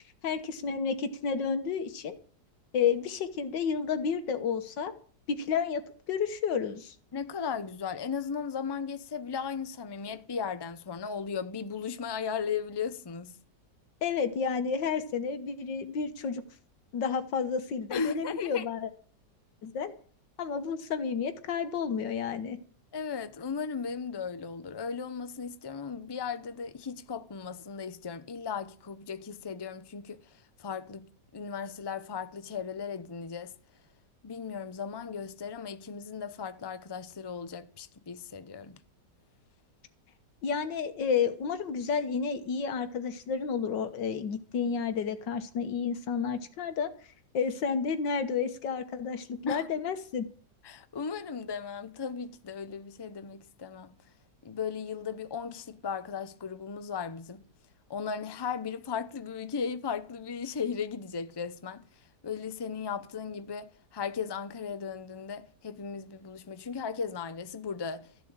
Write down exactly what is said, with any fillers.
Herkes memleketine döndüğü için e, bir şekilde yılda bir de olsa bir plan yapıp görüşüyoruz. Ne kadar güzel. En azından zaman geçse bile aynı samimiyet bir yerden sonra oluyor. Bir buluşma ayarlayabiliyorsunuz. Evet, yani her sene biri bir çocuk daha fazlasıyla gelebiliyor bazen. Ama bu samimiyet kaybolmuyor yani. Evet, umarım benim de öyle olur. Öyle olmasını istiyorum ama bir yerde de hiç kopmamasını da istiyorum. İlla ki kopacak hissediyorum çünkü farklı üniversiteler, farklı çevreler edineceğiz. Bilmiyorum, zaman gösterir ama ikimizin de farklı arkadaşları olacakmış gibi hissediyorum. Yani e, umarım güzel, yine iyi arkadaşların olur. O, e, gittiğin yerde de karşına iyi insanlar çıkar da e, sen de nerede o eski arkadaşlıklar demezsin. Umarım demem. Tabii ki de öyle bir şey demek istemem. Böyle yılda bir on kişilik bir arkadaş grubumuz var bizim. Onların her biri farklı bir ülkeye, farklı bir şehre gidecek resmen. Böyle senin yaptığın gibi herkes Ankara'ya döndüğünde hepimiz bir buluşma. Çünkü herkesin ailesi burada.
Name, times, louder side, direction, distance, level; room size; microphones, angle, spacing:
voice 1, 0.2-2.2 2.7-4.9 5.3-5.8 6.1-7.0 14.0-16.4 16.9-18.9 19.6-19.9 20.4-22.6 40.4-46.9 47.3-50.3, left 6 dB, 90° left, 1.9 m, -31 dB
voice 2, 7.1-13.3 17.9-18.6 22.9-30.2 30.6-31.1 31.3-33.5 34.2-38.8 49.5-49.6 50.6-53.9 54.4-57.4 57.9-61.8 62.2-68.1, left 6 dB, 40° left, 0.3 m, -36 dB
14.5 x 7.8 x 8.8 m
omnidirectional pair, 1.9 m